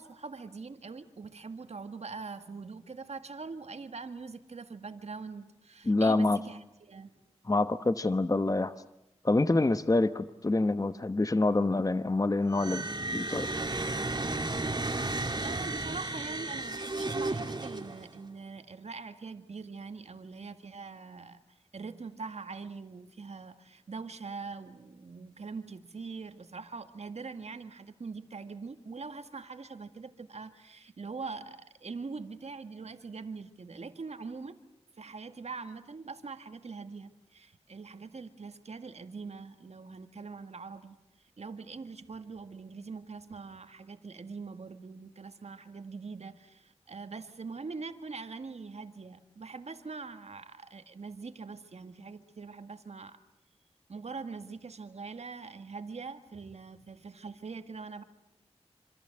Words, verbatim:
صحاب هاديين قوي وبتحبوا تقعدوا بقى في هدوء كده، فهتشغلوا اي بقى ميوزك كده في الباك جراوند، اي لا مزيكا ما هاديه. ما اعتقدش ان ده اللي هيحصل. طب انت بالنسبه لك كنت بتقولي انك ما بتحبيش النوع ده من الاغاني، امال ايه النوع اللي بتحبيه طيب؟ أه بصراحه يعني انا ما بحبش اسمع الحاجات ال- ال- الرائع فيها كبير يعني، او اللي هي فيها الريتم بتاعها عالي وفيها دوشه وكلام كتير. بصراحه نادرا يعني ما حاجات من دي بتعجبني، ولو هسمع حاجه شبه كده بتبقى اللي هو المود بتاعي دلوقتي جابني لكده. لكن عموما في حياتي بقى عامه بسمع الحاجات الهاديه، الحاجات الكلاسيكيات القديمة لو هنتكلم عن العربي. لو بالانجليش برضو او بالانجليزي ممكن اسمع حاجات القديمة برضو، ممكن اسمع حاجات جديدة. آه، بس مهم انها تكون اغاني هادية. بحب اسمع آه، مزيكا، بس يعني في حاجات كتير بحب اسمع مجرد مزيكا شغالة هادية في ال- في في الخلفية كده وانا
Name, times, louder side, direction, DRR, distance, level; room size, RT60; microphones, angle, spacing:
voice 1, 0.0-7.6 15.4-34.6 35.0-53.2 53.9-58.0, right 4 dB, 75° right, 8 dB, 1.8 m, -43 dB
voice 2, 5.9-6.4 7.5-8.8 9.2-12.8 13.1-13.5, left 2 dB, 30° left, 12 dB, 1.0 m, -26 dB
sound 1, 12.5-18.2, right 2 dB, 40° right, 2.4 m, -33 dB
26.5 x 26.5 x 7.9 m, 0.87 s
wide cardioid pair, 60°, 11 cm